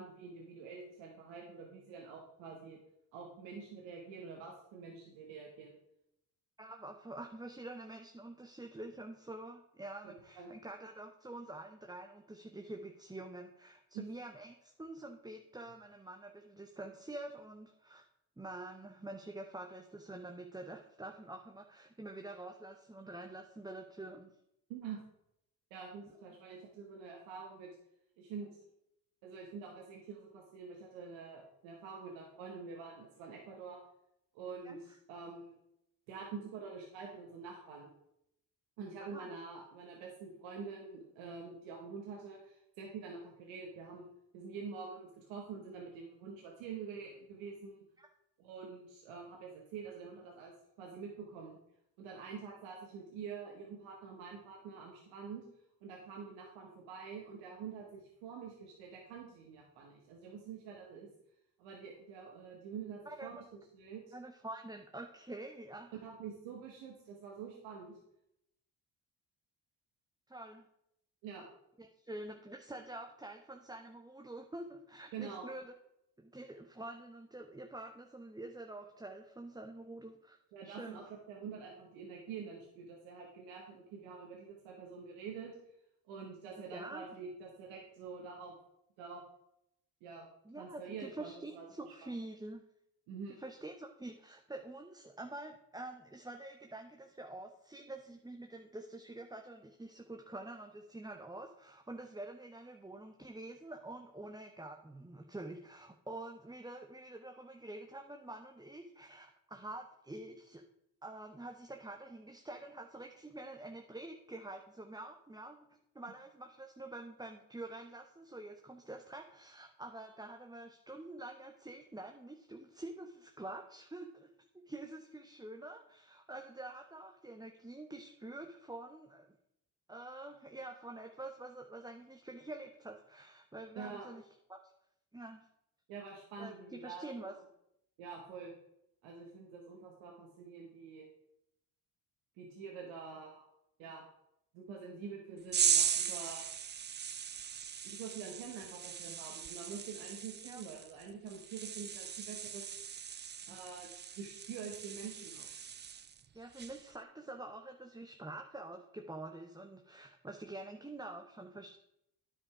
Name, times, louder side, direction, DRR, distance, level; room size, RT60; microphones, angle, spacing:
voice 1, 0.0-2.8 3.1-5.8 10.0-10.5 13.9-14.0 24.7-25.0 25.7-27.7 28.2-28.6 29.2-33.8 34.3-35.6 36.1-37.9 38.8-47.8 48.4-51.6 52.0-55.4 55.8-61.1 61.6-63.4 63.7-64.0 66.0-68.0 71.2-71.4 75.1-75.5 80.5-85.5 86.1-88.5 89.0-89.2 90.0-90.3 90.6-91.7 93.1-93.4 133.8-134.1 135.9-137.3 138.0-138.5 139.0-141.1 142.4-143.5 143.8-144.0 144.5-146.4 147.8-152.6 153.5-155.5, right 5 dB, 85° right, 0 dB, 1.2 m, -47 dB
voice 2, 6.6-18.1 18.4-24.4 34.6-35.0 39.1-39.3 48.0-48.1 63.1-63.3 64.1-65.9 70.3-70.6 71.8-75.7 76.2-80.4 80.6-81.0 86.6-87.0 90.4-92.6 93.4-110.6 111.0-115.7 115.9-124.3 124.7-129.3 129.9-134.2 134.5-134.6 135.1-135.5 136.4-137.3 150.4-150.6 156.3-161.7, right 2 dB, 10° right, 3 dB, 0.8 m, -47 dB
sound 1, 145.5-156.2 156.5-156.9, right 8 dB, 25° right, 0.4 m, -38 dB
9.6 x 5.3 x 4.9 m, 0.79 s
hypercardioid pair, 45°, 45 cm